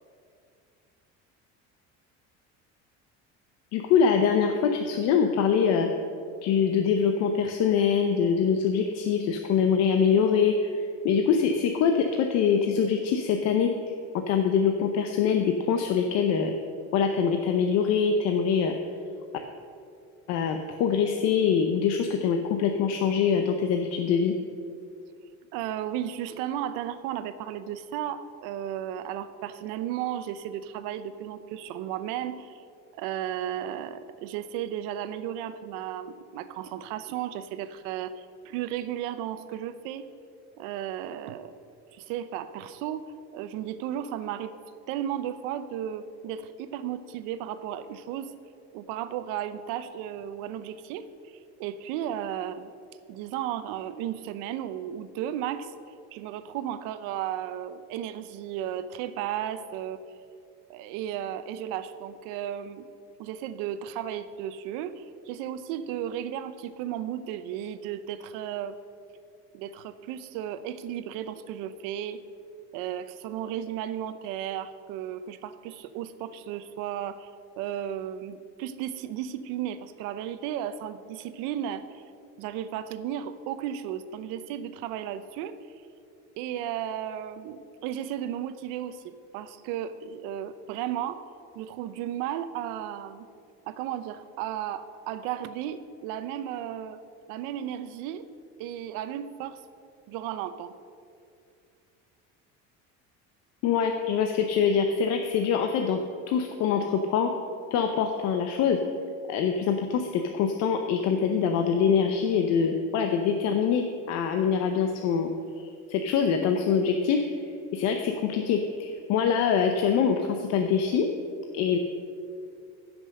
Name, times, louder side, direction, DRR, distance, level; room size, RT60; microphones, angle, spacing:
voice 1, 3.7-5.9 6.4-16.5 16.9-18.7 20.3-24.3 103.6-106.0 106.3-107.3 107.7-108.8 109.3-115.3 115.9-117.2 117.7-121.1 121.5-121.8, left 6 dB, 55° left, 5 dB, 0.8 m, -24 dB
voice 2, 25.5-32.6 32.9-40.1 40.6-41.5 41.9-44.5 44.9-48.3 48.7-52.7 53.1-55.7 56.1-60.0 60.7-62.9 63.2-68.8 69.5-72.2 72.7-77.3 77.6-82.0 82.4-85.6 86.4-91.2 91.5-93.3 93.7-97.0 97.3-98.3 98.6-99.6 100.1-100.7, right 10 dB, 85° right, 12 dB, 0.8 m, -34 dB
15.5 x 6.1 x 6.5 m, 2.4 s
cardioid pair, 175°, 31 cm